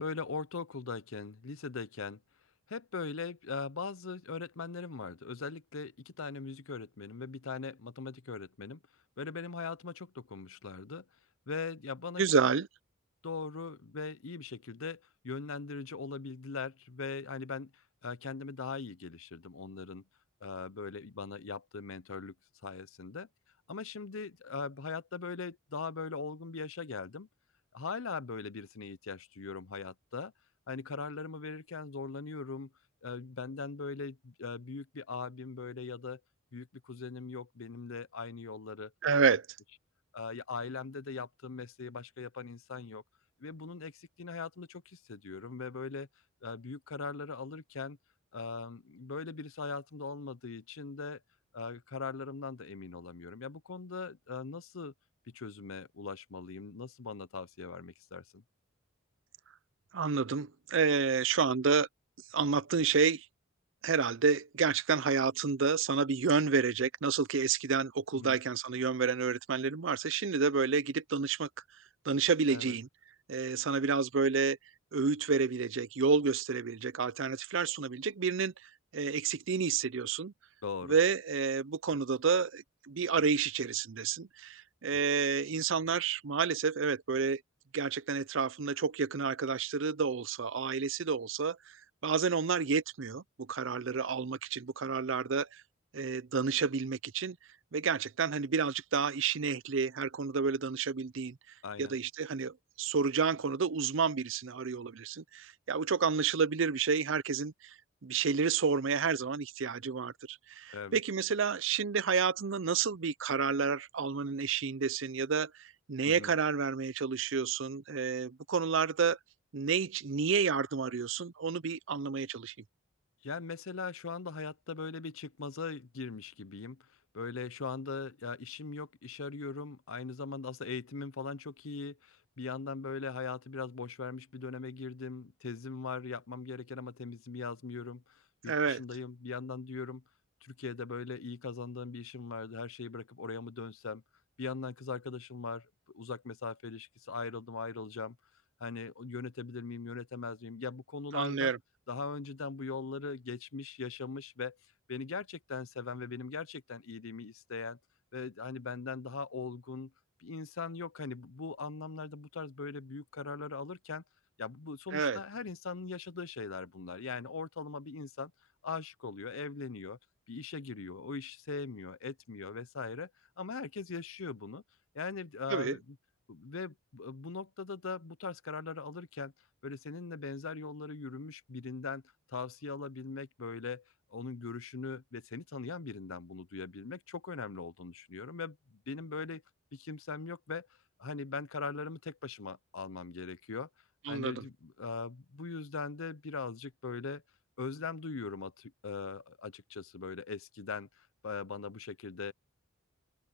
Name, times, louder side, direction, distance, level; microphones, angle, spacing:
voice 1, 0.0-2.2 2.7-8.8 9.2-11.1 11.5-12.2 13.2-17.7 18.0-20.0 20.4-22.3 22.6-23.3 23.7-27.3 27.7-30.3 30.7-32.7 33.0-36.2 36.5-38.9 40.1-43.0 43.4-46.1 46.4-48.0 48.3-51.2 51.5-54.9 55.3-58.4 68.1-68.4 72.5-72.7 80.6-80.9 101.6-101.9 110.7-111.0 116.0-116.3 123.2-126.8 127.1-140.0 140.4-144.0 144.4-145.7 145.9-148.2 148.6-151.5 151.9-154.6 154.9-157.8 158.1-159.9 160.2-164.0 164.4-168.3 168.6-170.0 170.3-173.1 173.4-174.6 174.9-176.0 176.3-179.3 179.6-182.0 182.3-183.8 184.1-189.4 189.7-190.7 191.0-193.7 194.1-197.2 197.6-200.9 201.2-202.3, left 4 dB, 90° left, 0.7 m, -40 dB
voice 2, 12.2-12.7 39.0-39.5 59.9-61.9 62.3-63.3 63.8-71.5 72.0-72.9 73.3-74.6 74.9-78.5 78.9-80.3 80.9-87.4 87.7-91.6 92.0-95.5 95.9-97.4 97.7-101.4 101.8-107.5 108.0-115.5 115.9-119.2 119.5-122.5 138.5-138.8 151.1-151.6 164.9-165.2 175.5-175.8 194.1-194.4, right 5 dB, 70° right, 0.6 m, -30 dB
head